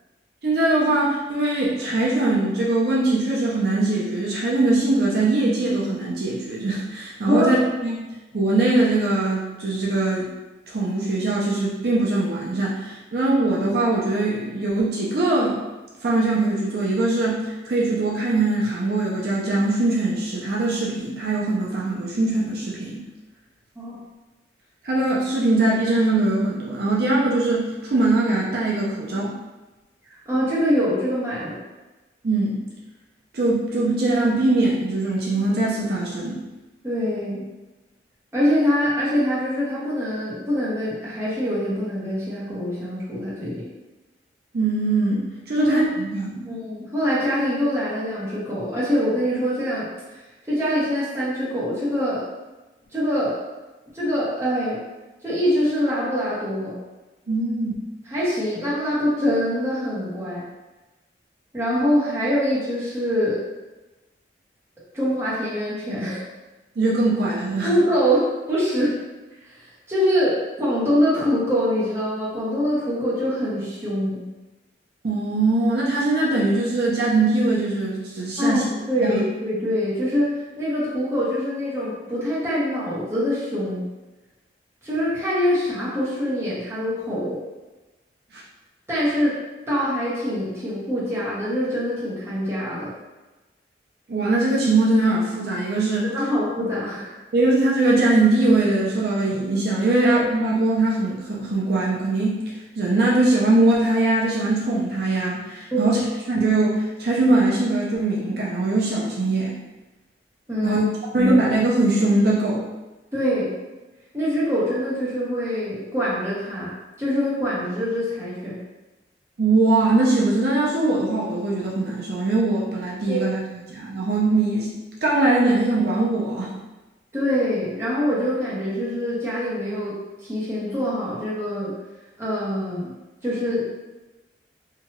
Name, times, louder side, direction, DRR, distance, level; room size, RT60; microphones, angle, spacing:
voice 1, 0.4-7.6 7.8-8.0 8.3-10.3 10.7-15.6 16.0-17.4 17.6-23.0 24.8-29.4 32.2-32.6 33.3-36.4 44.5-46.5 57.3-57.7 66.8-67.7 75.0-78.6 79.0-79.2 88.3-88.4 94.1-96.1 97.3-102.4 102.8-106.0 106.3-109.5 110.6-110.8 111.1-112.6 119.4-124.7 125.0-126.5, right 2 dB, 55° right, -5 dB, 0.4 m, -21 dB
voice 2, 30.3-31.6 36.8-37.5 38.3-43.7 45.6-45.8 46.5-49.9 50.5-52.2 52.9-53.4 53.9-54.8 55.2-56.8 58.0-60.4 61.5-63.4 64.9-66.2 67.6-69.0 69.5-69.6 69.9-74.3 78.4-78.6 78.9-83.8 84.8-87.4 88.9-89.4 89.7-92.9 96.0-97.2 99.9-100.0 105.7-106.0 110.5-110.8 111.2-111.3 113.1-113.5 114.1-118.6 123.1-123.2 127.1-130.0 130.2-131.7 132.2-132.9 133.2-133.7, equal, 15° right, -9 dB, 0.8 m, -24 dB
2.8 x 2.2 x 2.9 m, 1.1 s
head